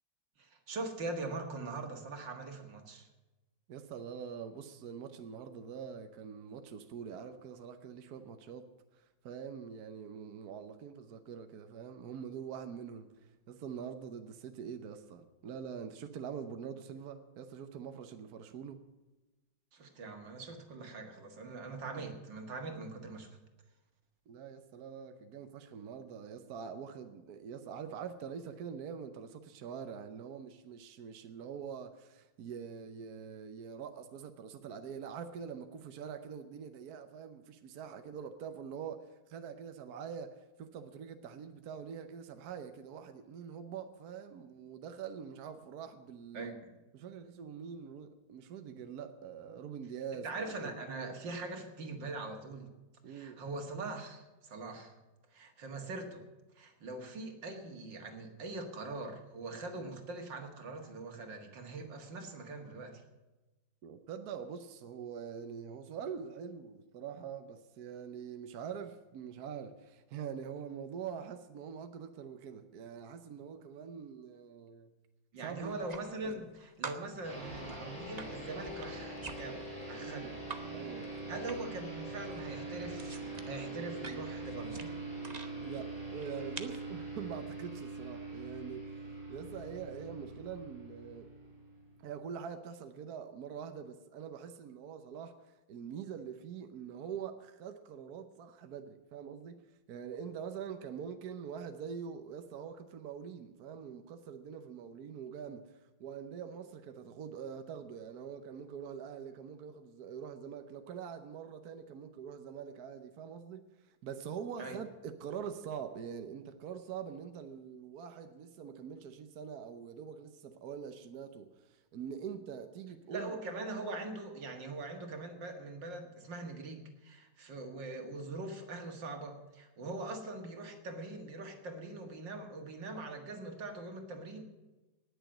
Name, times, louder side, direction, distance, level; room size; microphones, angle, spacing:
voice 1, 0.4-3.1 19.7-23.4 46.3-46.8 50.1-52.7 53.1-55.0 55.3-56.2 56.5-63.0 75.3-80.3 81.3-85.0 114.6-114.8 123.1-134.4, right 2 dB, 85° right, 2.5 m, -42 dB
voice 2, 3.7-8.7 9.0-13.1 13.5-18.8 24.3-46.5 46.9-50.7 53.0-53.4 63.8-74.9 75.4-75.7 76.2-76.4 80.0-80.3 80.7-81.1 85.6-88.9 89.3-91.3 92.0-95.3 95.7-105.7 106.0-123.3, right 7 dB, 65° right, 1.3 m, -44 dB
sound 1, 75.6-76.5 76.8-80.6 80.9-81.8 82.1-85.5 86.2-86.9, right 4 dB, 30° right, 0.8 m, -47 dB
sound 2, 77.2-92.1, right 2 dB, 5° left, 6.5 m, -43 dB
19.0 x 7.1 x 7.8 m
omnidirectional pair, 1.9 m